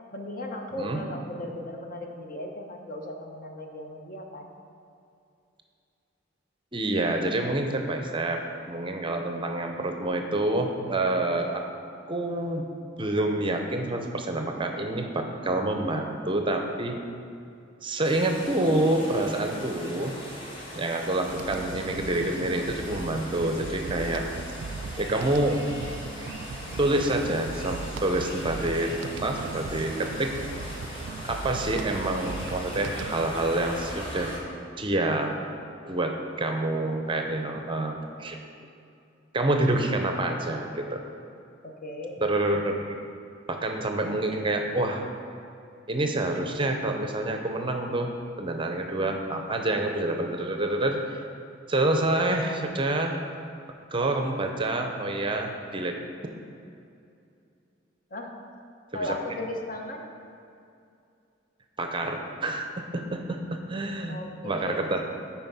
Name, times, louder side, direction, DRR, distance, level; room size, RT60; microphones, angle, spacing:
voice 1, 0.1-4.5 41.6-42.2 58.1-58.3 58.9-60.1 64.1-64.9, left 1 dB, 45° left, 2 dB, 0.9 m, -36 dB
voice 2, 6.7-8.4 8.7-11.7 12.1-12.6 13.0-17.0 17.8-20.1 20.7-24.3 25.0-25.6 26.8-30.4 31.2-34.3 34.8-35.3 35.9-38.4 39.3-41.0 42.2-43.0 43.5-45.0 45.9-51.2 51.7-53.2 53.9-56.0 58.9-59.1 61.8-64.2 64.4-65.2, right 2 dB, 25° right, 4 dB, 0.6 m, -27 dB
sound 1, 18.0-34.4, equal, 25° left, 1.3 m, -40 dB
sound 2, 21.3-33.3, right 4 dB, 65° right, 0.3 m, -38 dB
9.5 x 4.5 x 5.5 m, 2.5 s
head